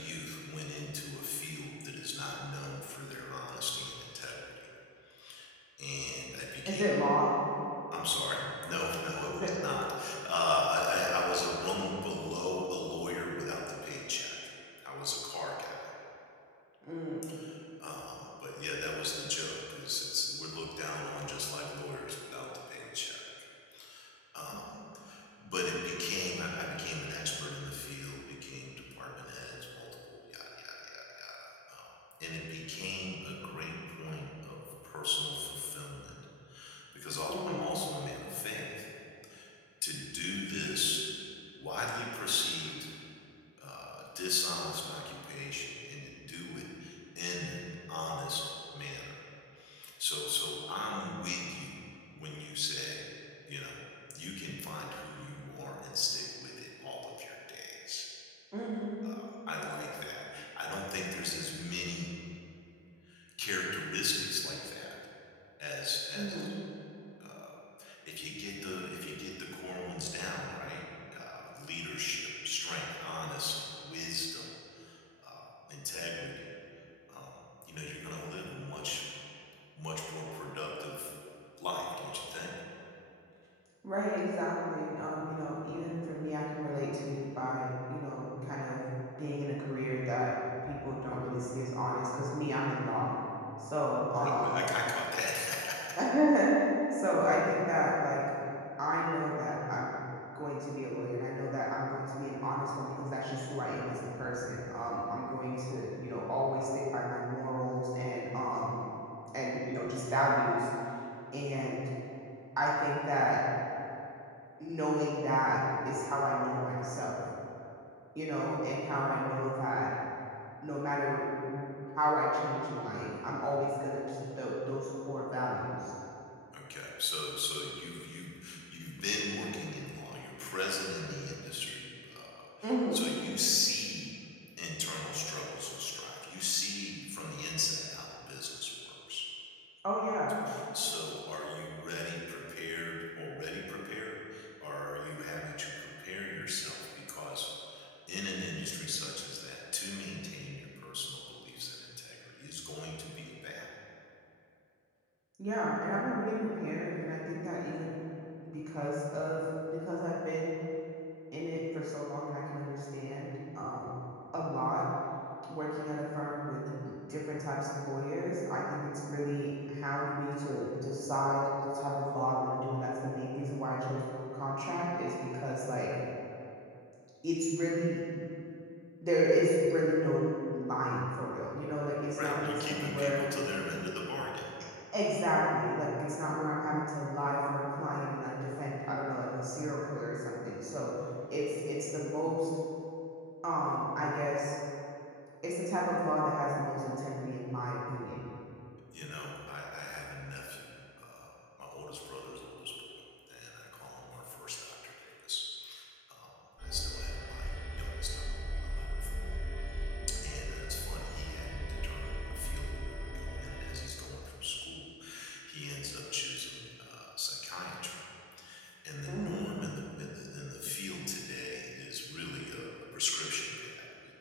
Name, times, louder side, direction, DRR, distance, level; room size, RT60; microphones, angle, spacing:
voice 1, 0.0-4.4 5.0-5.5 5.8-6.8 7.9-14.4 14.8-15.9 17.3-23.2 23.7-24.7 24.9-31.9 32.2-36.1 36.5-38.9 39.2-39.5 39.8-41.0 41.6-42.9 43.6-48.4 48.7-49.1 49.5-51.8 52.2-53.0 53.5-53.8 54.1-58.1 59.0-62.1 63.1-64.9 65.6-66.6 67.2-70.8 71.1-74.5 74.7-76.5 77.1-77.4 77.6-79.0 79.8-81.1 81.6-82.5 94.2-96.0 126.5-134.1 134.6-139.3 140.5-153.7 182.2-184.5 198.9-203.0 203.3-206.3 206.6-209.2 210.2-217.9 218.3-223.9, left 3 dB, 70° left, -1 dB, 0.4 m, -39 dB
voice 2, 6.7-7.3 9.3-9.5 16.8-17.3 37.3-37.7 58.5-59.0 66.2-66.6 83.8-88.8 89.2-90.3 90.6-93.2 93.6-94.6 96.0-96.5 97.0-98.2 98.8-99.9 100.3-108.8 109.3-110.7 111.3-111.8 112.6-113.4 114.6-117.2 118.2-119.9 120.6-121.6 121.9-125.9 132.6-133.0 139.8-140.4 155.4-158.0 158.4-159.4 159.7-160.6 161.3-163.9 164.3-164.8 165.5-174.0 174.3-175.9 177.2-178.0 179.0-183.2 184.9-190.9 191.3-192.5 193.4-194.5 195.4-198.2 219.1-219.4, equal, 15° right, -6 dB, 0.4 m, -33 dB
sound 1, 206.6-213.8, equal, 80° right, 1.0 m, -37 dB
3.4 x 2.5 x 2.3 m, 2.8 s
head